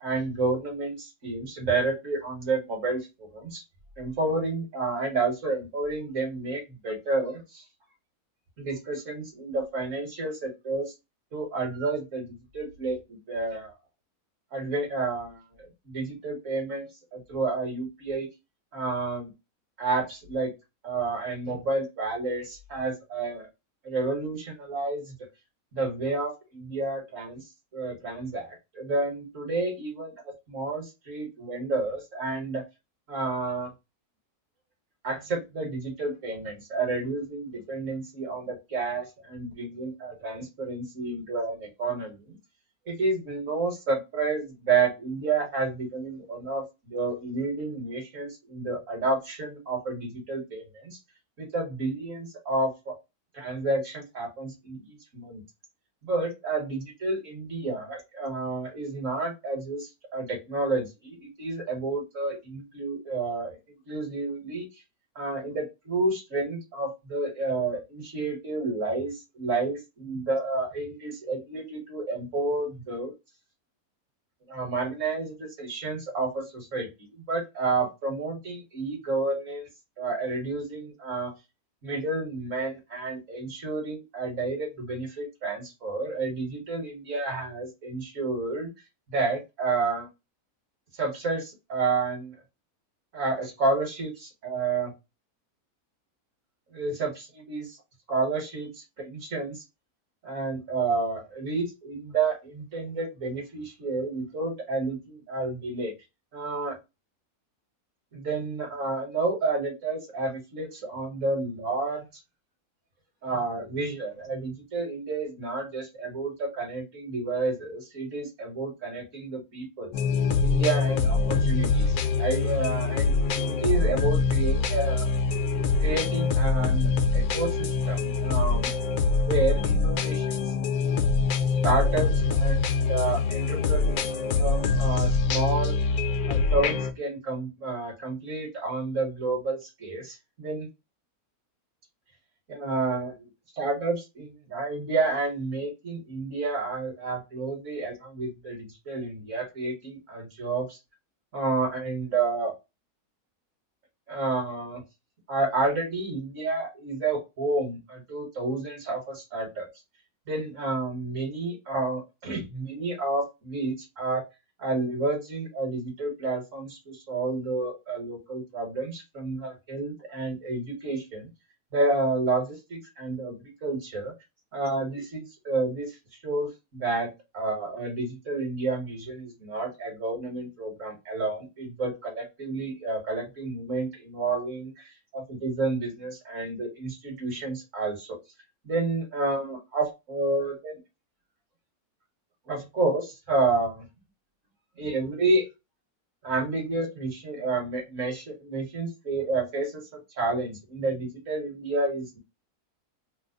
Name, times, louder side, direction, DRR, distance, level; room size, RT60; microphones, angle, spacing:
voice 1, 0.0-3.6 4.0-7.6 8.6-10.9 11.3-13.7 14.5-18.3 18.7-19.3 19.8-20.5 20.8-23.5 23.8-25.1 25.7-27.4 27.7-32.6 33.1-33.7 35.0-42.4 42.9-51.0 51.4-53.0 53.3-55.4 56.0-63.6 63.9-64.7 65.1-73.1 74.5-76.9 77.3-79.7 80.0-81.3 81.8-88.7 89.1-90.1 91.0-92.3 93.1-94.9 96.7-97.8 98.1-99.6 100.2-105.9 106.3-106.8 108.1-112.0 113.2-119.9 120.4-123.1 123.5-125.1 125.8-128.7 129.1-130.4 131.6-134.0 134.4-135.8 136.2-140.7 142.5-143.2 143.6-150.8 151.3-152.5 154.1-154.8 155.3-159.7 160.3-164.2 164.6-171.3 171.7-174.1 174.5-175.9 176.2-188.2 188.6-190.8 192.5-193.8 194.8-195.5 196.2-202.2, right 3 dB, 55° right, 1 dB, 1.6 m, -30 dB
sound 1, 119.9-136.9, left 4 dB, 70° left, 0.9 m, -24 dB
3.1 x 2.0 x 3.7 m, 0.23 s
omnidirectional pair, 1.6 m